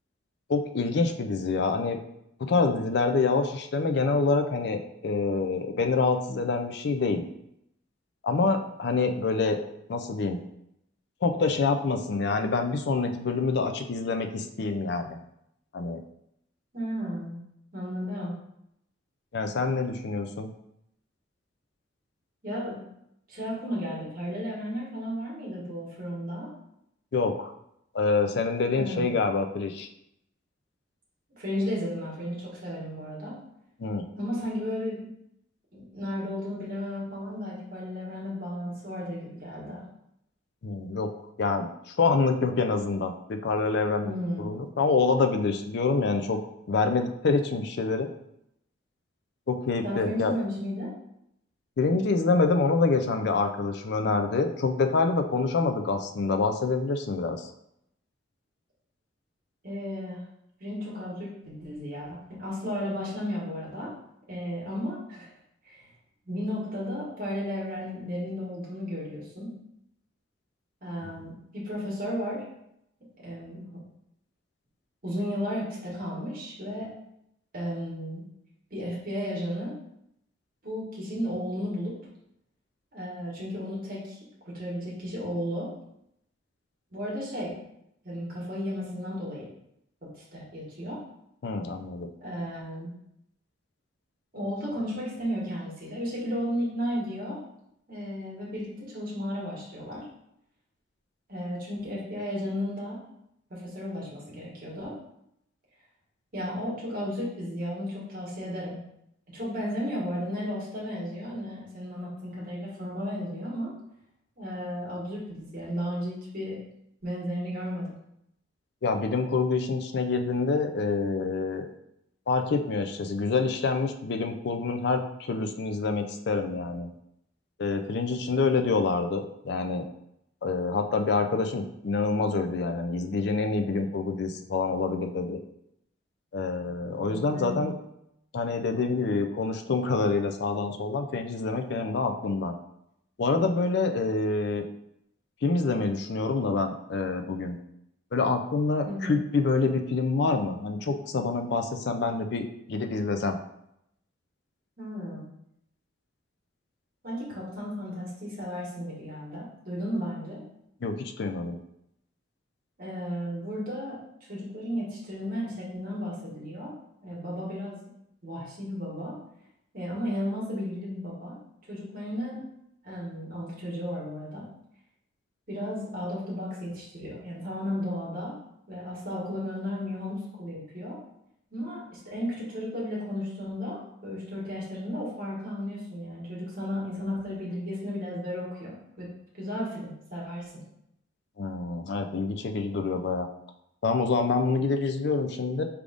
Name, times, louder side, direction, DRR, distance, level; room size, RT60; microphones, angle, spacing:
voice 1, 0.5-2.0 2.4-7.2 8.2-9.6 9.9-10.4 11.2-15.2 15.7-16.0 19.3-20.5 27.1-27.5 27.9-29.9 33.8-34.0 40.6-41.1 41.4-44.1 44.4-46.4 46.7-48.1 49.5-50.3 51.8-57.5 71.0-71.1 91.4-92.1 118.8-121.7 122.3-126.9 127.6-129.9 130.4-135.4 136.3-137.7 138.3-142.5 143.2-144.6 145.4-147.6 148.1-153.4 160.8-161.6 191.4-193.3 193.8-195.6, left 4 dB, 55° left, 6 dB, 0.4 m, -26 dB
voice 2, 16.7-17.4 17.7-18.4 22.4-22.8 23.3-26.5 28.7-29.1 31.4-33.3 34.2-35.0 35.7-39.8 44.0-44.5 49.8-50.9 59.6-60.2 60.6-63.9 64.3-65.3 65.6-65.8 66.2-69.5 70.8-72.4 73.2-73.8 75.0-76.9 77.5-78.2 78.7-79.7 80.6-81.9 82.9-84.2 84.5-85.7 86.9-87.5 88.0-89.5 90.1-91.0 92.2-92.9 94.3-97.4 97.9-100.1 101.3-103.0 103.5-104.9 106.3-108.8 109.3-113.7 114.4-116.6 117.0-118.0 137.0-137.7 148.8-149.2 154.8-155.3 157.0-160.4 162.8-166.7 167.0-167.8 168.2-169.2 169.7-171.4 171.7-172.4 172.8-174.4 175.5-178.3 178.7-181.0 181.5-189.1 189.3-190.5, equal, 45° right, -6 dB, 1.5 m, -34 dB
4.9 x 3.4 x 2.5 m, 0.77 s
head